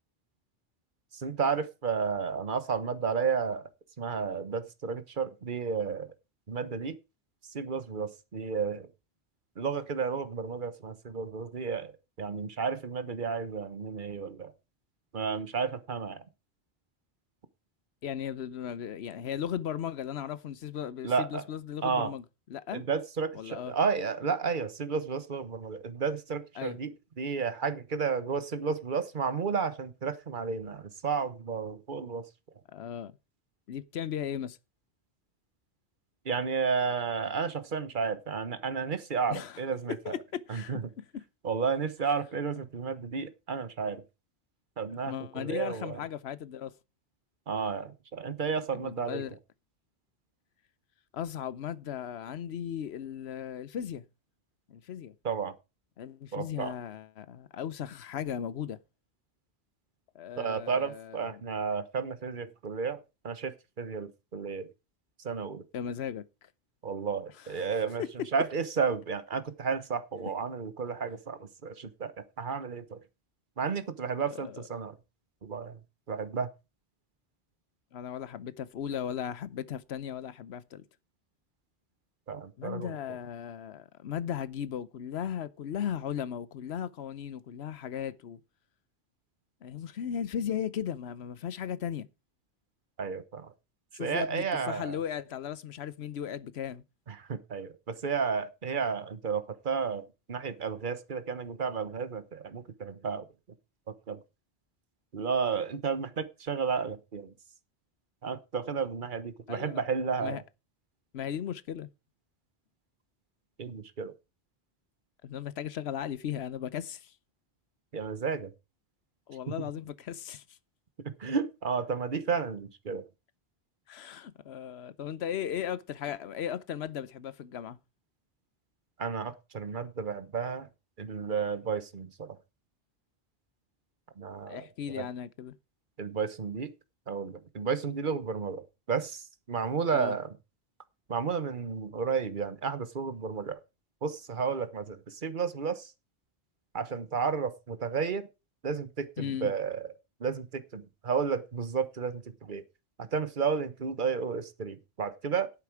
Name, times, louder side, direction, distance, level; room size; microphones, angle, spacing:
voice 1, 1.1-3.7 4.0-6.1 6.5-7.0 7.5-8.9 9.6-11.9 12.2-14.5 15.1-16.2 21.0-21.4 21.8-22.1 22.7-26.9 27.2-32.2 36.2-40.1 40.5-40.9 41.4-44.0 44.8-46.0 47.5-49.2 55.2-55.5 56.3-56.7 60.4-64.7 65.2-65.6 66.8-68.0 68.3-73.0 73.6-74.9 75.4-75.8 76.1-76.5 82.3-83.0 93.0-93.5 94.0-95.0 97.1-103.3 103.9-104.2 105.1-107.3 108.2-110.4 113.6-114.1 117.9-118.5 119.6-119.7 121.0-123.0 129.0-130.7 131.0-132.4 134.2-135.1 136.0-136.7 137.1-140.3 141.1-143.6 144.0-145.9 146.7-148.3 148.6-149.9 150.2-152.6 153.0-155.5, right 5 dB, 50° right, 1.3 m, -32 dB
voice 2, 18.0-22.2 22.5-22.8 23.3-23.7 26.6-26.8 32.7-33.1 33.7-34.6 39.3-39.6 39.9-40.8 45.1-46.8 48.7-49.3 51.1-54.0 54.7-55.1 56.0-58.8 60.1-61.4 65.7-66.2 67.4-67.6 68.0-68.1 74.3-74.6 77.9-80.8 82.6-88.4 89.6-92.1 93.9-96.8 109.5-109.8 110.2-110.4 111.1-111.9 115.2-117.1 119.3-120.6 123.9-127.8 134.5-135.5 139.9-140.1 149.2-149.5, left 9 dB, 80° left, 1.0 m, -36 dB
11.0 x 8.4 x 4.7 m
omnidirectional pair, 1.1 m